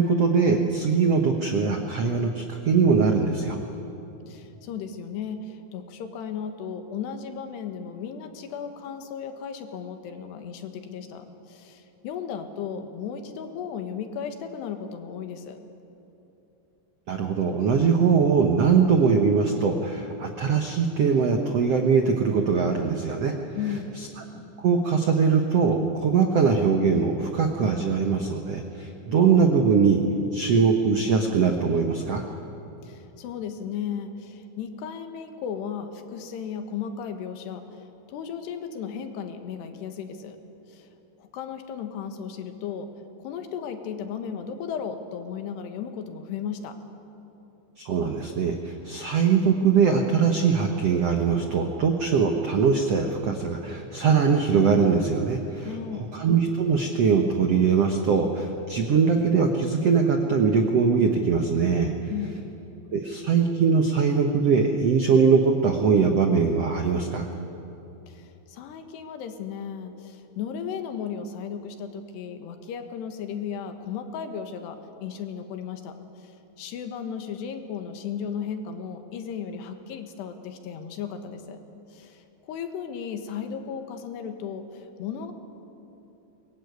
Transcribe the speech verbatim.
ということで、次の読書や会話のきっかけにもなるんですよ。そうですよね。読書会の後、同じ場面でもみんな違う感想や解釈を持っているのが印象的でした。読んだ後、もう一度本を読み返したくなることも多いです。なるほど。同じ本を何度も読みますと、新しいテーマや問いが見えてくることがあるんですよね。うん。参考を重ねると、細かな表現も深く味わえますので、どんな部分に注目しやすくなると思いますか？そうですね。にかいめ以降は伏線や細かい描写、登場人物の変化に目が行きやすいです。他の人の感想を知ると、この人が言っていた場面はどこだろうと思いながら読むことも増えました。そうなんですね。再読で新しい発見がありますと、読書の楽しさや深さがさらに広がるんですよね。うん。他の人の視点を取り入れますと、自分だけでは気づけなかった魅力も見えてきますね。うん。で最近の再読で印象に残った本や場面はありますか？最近はですね、ノルウェーの森を再読した時、脇役のセリフや細かい描写が印象に残りました。終盤の主人公の心情の変化も以前よりはっきり伝わってきて面白かったです。こういうふうに再読を重ねると物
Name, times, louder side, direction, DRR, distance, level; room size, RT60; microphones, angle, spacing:
voice 1, 0.0-3.6 17.1-23.3 24.6-30.0 30.3-32.2 47.8-55.7 56.1-62.1 62.9-67.3, right 5 dB, 80° right, 4 dB, 1.4 m, -22 dB
voice 2, 4.3-15.6 23.5-24.0 32.8-40.4 40.7-40.9 41.2-42.9 43.2-46.8 55.6-56.0 62.1-62.5 68.1-76.3 76.6-81.6 81.9-85.3, left 7 dB, 80° left, 7 dB, 3.6 m, -35 dB
23.0 x 20.5 x 9.5 m, 3.0 s
omnidirectional pair, 4.8 m